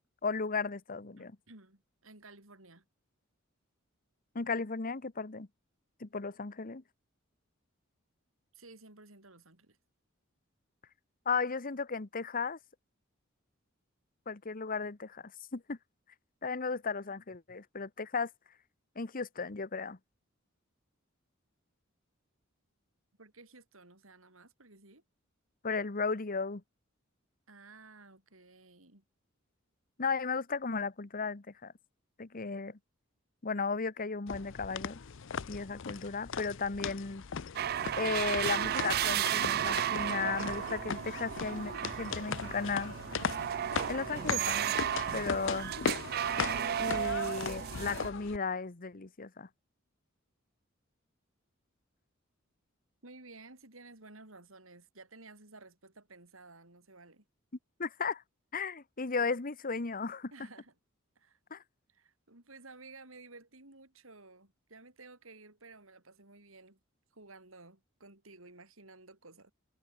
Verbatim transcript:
¿O lugar de Estados Unidos? En California. ¿En California? ¿En qué parte? ¿Tipo Los Ángeles? Sí, cien por ciento Los Ángeles. Ah, yo siento que en Texas, cualquier lugar de Texas. También me gusta Los Ángeles, pero Texas, en Houston, yo creo. ¿Por qué Houston? O sea, nada más, porque sí. Por el rodeo. Ah, ok. No, y me gusta como la cultura de Texas. De que, bueno, obvio que hay un buen de caballos y esa cultura, pero también eh, la música country me fascina. Me gusta que en Texas sí hay me- gente mexicana. En Los Ángeles también, pero y la comida es deliciosa. Muy bien, sí tienes buenas razones. Ya tenías esa respuesta pensada, no se vale. Y yo, es mi sueño. Pues amiga, me divertí mucho. Ya me tengo que ir, pero me la pasé muy bien jugando contigo, imaginando cosas.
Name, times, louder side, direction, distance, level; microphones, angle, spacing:
voice 1, 0.2-1.4 4.3-5.5 6.0-6.8 11.2-12.6 14.3-15.2 15.5-15.8 16.4-18.3 19.0-20.0 25.6-26.6 30.0-31.7 32.2-32.8 33.4-35.0 35.5-37.2 38.0-42.9 43.9-44.7 45.1-45.7 46.8-49.5 57.8-58.2 58.5-60.3 61.5-61.6, left 4 dB, 45° left, 1.1 m, -35 dB
voice 2, 1.2-2.8 8.5-9.8 23.2-25.0 27.5-29.0 53.0-57.2 60.3-60.7 61.2-61.4 61.9-66.8 67.1-69.5, right 3 dB, 75° right, 5.9 m, -54 dB
sound 1, 34.3-48.4, left 6 dB, 65° left, 0.6 m, -39 dB
sound 2, 37.6-48.1, right 10 dB, 50° right, 0.4 m, -34 dB
head